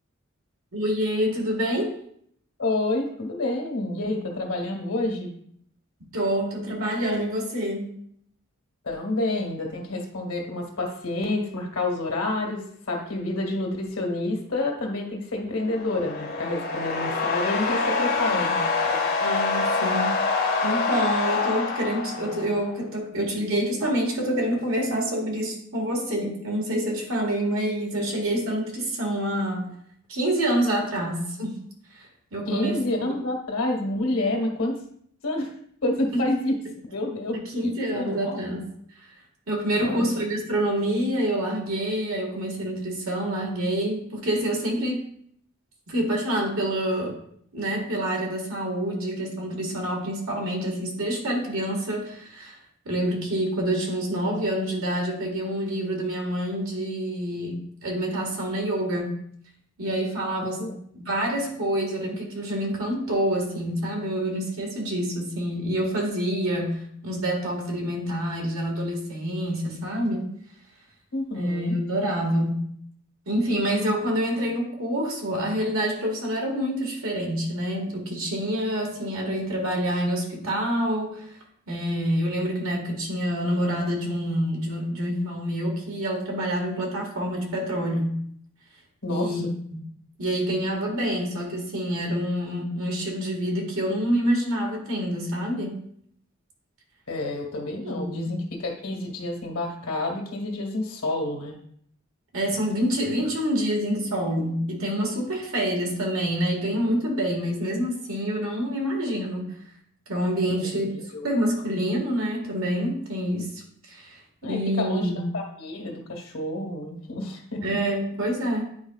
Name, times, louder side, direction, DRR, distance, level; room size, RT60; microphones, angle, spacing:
voice 1, 0.7-2.0 6.1-7.9 18.3-18.5 19.2-20.1 20.6-29.7 30.1-31.6 32.3-32.8 36.1-36.2 37.5-38.7 39.0-39.1 39.5-45.0 45.9-47.2 47.5-52.6 52.9-59.2 59.8-60.6 61.0-70.3 71.3-72.7 73.3-81.3 81.7-88.2 89.1-89.4 90.2-95.8 97.8-98.4 102.3-109.5 110.1-110.9 111.2-113.6 113.9-115.2 117.6-118.6, equal, 75° right, 0 dB, 1.7 m, -27 dB
voice 2, 2.6-5.3 8.8-19.1 32.5-34.8 35.2-35.5 35.8-36.6 36.9-38.4 39.8-40.2 60.4-60.8 71.1-71.7 89.0-89.4 97.1-101.5 110.5-111.3 114.4-117.6, left 2 dB, 80° left, 0 dB, 1.6 m, -29 dB
sound 1, 15.6-22.7, left 4 dB, 45° left, 1.9 m, -26 dB
9.8 x 4.4 x 2.4 m, 0.66 s
head